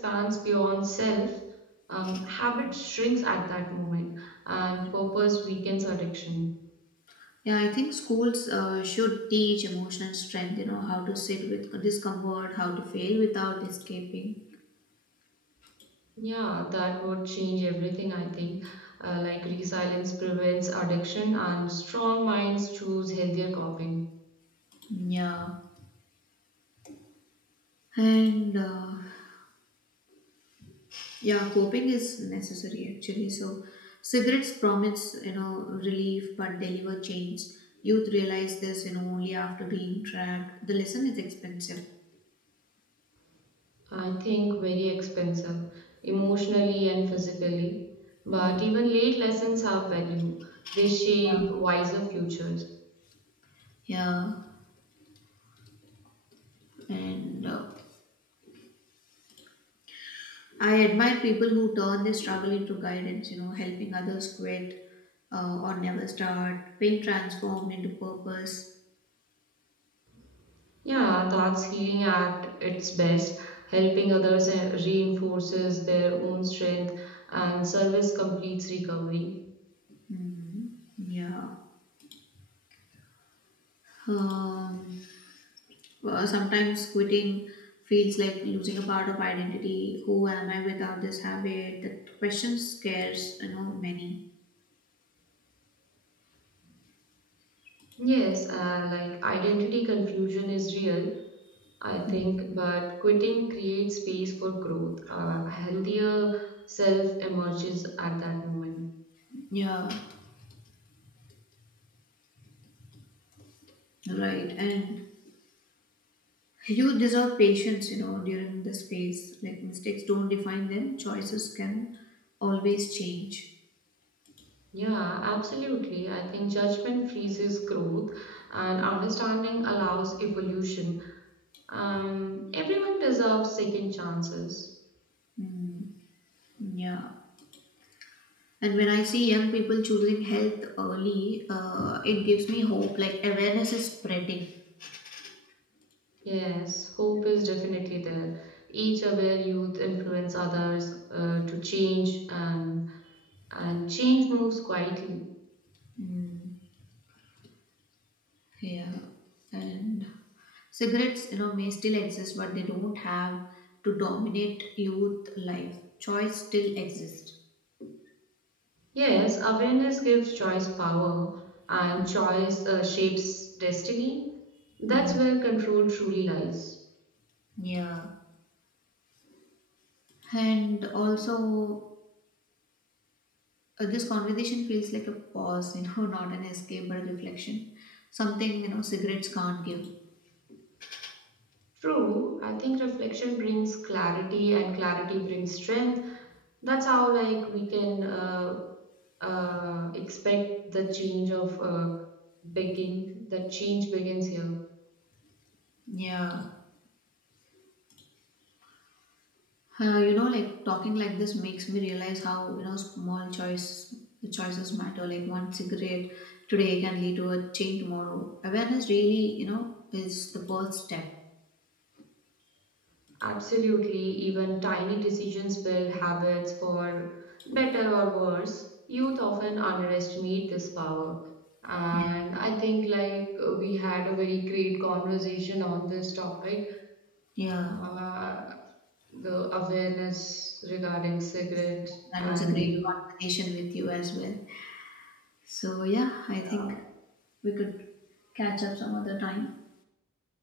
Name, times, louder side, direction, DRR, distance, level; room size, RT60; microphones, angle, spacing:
voice 1, 0.0-1.4 1.9-6.5 16.2-24.0 43.9-47.7 48.2-50.4 50.7-52.6 70.8-79.3 98.0-101.1 101.8-108.8 124.7-131.2 131.7-134.7 146.2-153.0 153.5-155.2 168.9-171.3 171.7-174.2 174.8-176.7 191.8-196.3 196.6-198.6 199.2-202.0 202.4-204.6 223.2-227.1 227.5-228.6 228.9-231.2 231.6-236.8 237.7-238.5 239.1-242.8 246.4-246.7, right 2 dB, 70° right, 4 dB, 4.4 m, -28 dB
voice 2, 7.4-14.3 24.9-25.5 26.8-27.0 27.9-29.4 30.6-37.5 37.8-41.8 48.4-48.6 50.6-50.8 51.3-51.5 53.9-54.4 56.8-57.9 58.5-58.6 59.9-64.7 65.3-68.6 80.1-80.7 81.0-81.5 83.9-85.3 86.0-91.9 92.2-94.2 102.1-102.2 109.3-110.2 114.0-115.0 116.6-121.9 122.4-123.4 135.4-135.9 136.6-137.1 138.6-144.5 144.8-145.3 156.0-156.5 158.6-159.1 159.5-160.1 160.5-163.4 163.8-167.2 167.8-167.9 172.0-172.1 174.9-175.1 177.6-178.1 180.2-181.8 183.8-189.9 190.8-191.1 205.9-206.5 209.7-213.8 214.2-221.1 231.9-232.1 237.4-237.8 242.1-245.1 245.5-246.8 247.4-247.7 248.3-249.5, left 2 dB, 40° left, 3 dB, 2.3 m, -30 dB
20.0 x 10.5 x 6.6 m, 0.90 s
head